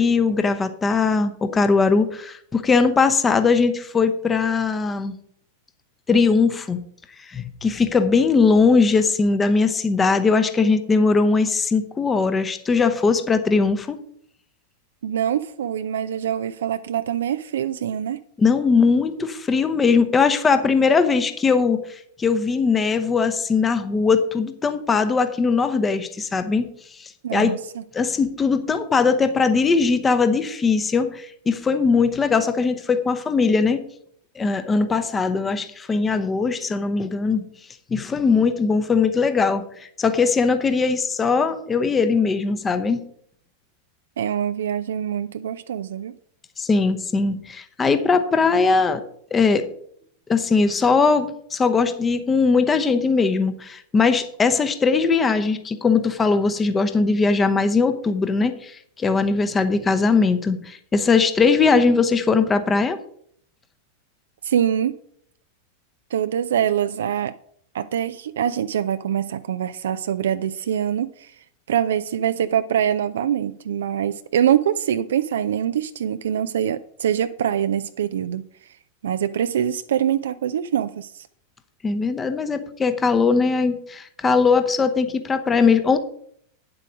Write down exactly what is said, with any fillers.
o Gravatá, o Caruaru, porque ano passado a gente foi para Triunfo, que fica bem longe, assim, da minha cidade. Eu acho que a gente demorou umas cinco horas. Tu já fosse para Triunfo? Não fui, mas eu já ouvi falar que lá também é friozinho, né? Não, muito frio mesmo. Eu acho que foi a primeira vez que eu, que eu vi névoa, assim, na rua, tudo tampado aqui no Nordeste, sabe? E aí, Nossa. assim, tudo tampado até para dirigir, tava difícil. E foi muito legal, só que a gente foi com a família, né? Ah, ano passado, eu acho que foi em agosto, se eu não me engano, e foi muito bom, foi muito legal. Só que esse ano eu queria ir só eu e ele mesmo, sabe? É uma viagem muito gostosa, viu? Sim, sim. Aí pra praia, é, assim, eu só, só gosto de ir com muita gente mesmo. Mas essas três viagens, que como tu falou, vocês gostam de viajar mais em outubro, né? Que é o aniversário de casamento. Essas três viagens vocês foram pra praia? Sim, todas elas. A- Até que a gente já vai começar a conversar sobre a desse ano para ver se vai ser para praia novamente. Mas eu não consigo pensar em nenhum destino que não seja, seja praia nesse período. Mas eu preciso experimentar coisas novas. É verdade, mas é porque é calor, né? Aí, calor a pessoa tem que ir pra praia mesmo. Ou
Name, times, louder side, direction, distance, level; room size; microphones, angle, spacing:
voice 1, 0.0-5.1 6.1-6.8 7.3-14.0 18.4-26.7 27.0-27.5 27.9-33.8 34.4-37.4 37.9-43.0 46.6-49.0 49.3-49.7 50.3-63.0 81.8-86.0, left 4 dB, 15° left, 0.9 m, -20 dB
voice 2, 15.0-18.2 27.2-27.6 44.2-46.2 64.4-64.9 66.1-67.4 67.7-71.4 71.7-78.4 79.0-81.3, right 9 dB, 60° right, 0.4 m, -24 dB
9.5 x 7.8 x 5.1 m
figure-of-eight pair, 90°, 0 cm